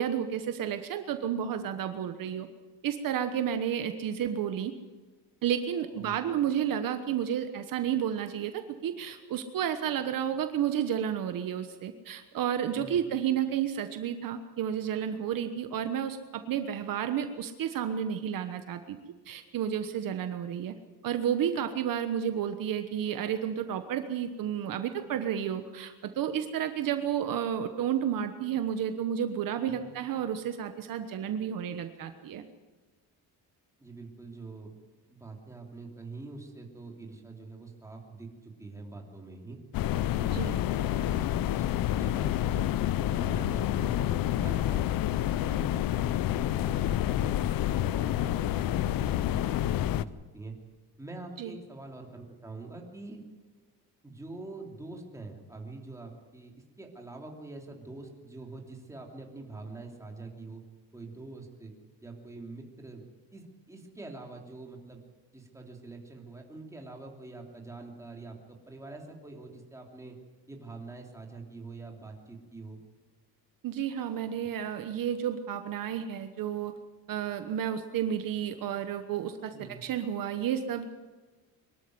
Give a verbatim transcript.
या धोखे से सिलेक्शन तो तुम बहुत ज़्यादा बोल रही हो। इस तरह के मैंने चीज़ें बोली। लेकिन बाद में मुझे लगा कि मुझे ऐसा नहीं बोलना चाहिए था क्योंकि उसको ऐसा लग रहा होगा कि मुझे जलन हो रही है उससे और जो कि कहीं न कहीं सच भी था कि मुझे जलन हो रही थी और मैं उस अपने व्यवहार में उसके सामने नहीं लाना चाहती थी कि मुझे उससे जलन हो रही है। और वो भी काफ़ी बार मुझे बोलती है कि अरे तुम तो टॉपर थी, तुम अभी तक पढ़ रही हो। तो इस तरह के जब वो अ, टोंट मारती है मुझे तो मुझे बुरा भी लगता है और उससे साथ ही साथ जलन भी होने लग जाती है। जी, बिल्कुल, जो बातें आपने कहीं उससे तो ईर्ष्या जो है वो साफ़ दिख चुकी है बातों में ही। जी। जा सकती हैं। मैं आपसे एक जी। सवाल और करना चाहूँगा कि जो दोस्त हैं, अभी जो आपके इसके अलावा कोई ऐसा दोस्त जो हो जिससे आपने अपनी भावनाएँ साझा की हो? कोई दोस्त या कोई मित्र इस इसके अलावा जो मतलब जिसका जो सिलेक्शन हुआ है, उनके अलावा कोई आपका जानकार या आपका परिवार ऐसा कोई हो जिससे आपने ये भावनाएँ साझा की हो या बातचीत की हो? जी हाँ, मैंने अ, ये जो भावनाएँ हैं जो अ, मैं उससे मिली और वो उसका हुँ, हुँ। सिलेक्शन हुआ ये सब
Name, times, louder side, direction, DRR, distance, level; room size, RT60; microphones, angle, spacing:
voice 1, 0.0-2.5 2.8-4.7 5.4-20.7 21.0-32.5 40.2-40.6 51.4-51.5 73.6-76.7 77.1-80.9, right 9 dB, 60° right, 8 dB, 1.2 m, -31 dB
voice 2, 29.7-30.0 33.8-34.7 35.1-39.6 40.7-41.2 41.5-41.7 42.0-44.9 45.4-50.5 51.0-53.2 54.0-56.5 56.8-60.6 60.9-61.7 62.0-63.0 63.3-65.0 65.3-70.2 70.5-72.8 79.5-79.8, right 3 dB, 10° right, 1 dB, 3.1 m, -45 dB
sound 1, 39.7-50.0, left 12 dB, 60° left, 0.7 m, -28 dB
23.0 x 13.0 x 9.5 m, 1.3 s
cardioid pair, 165°, 38 cm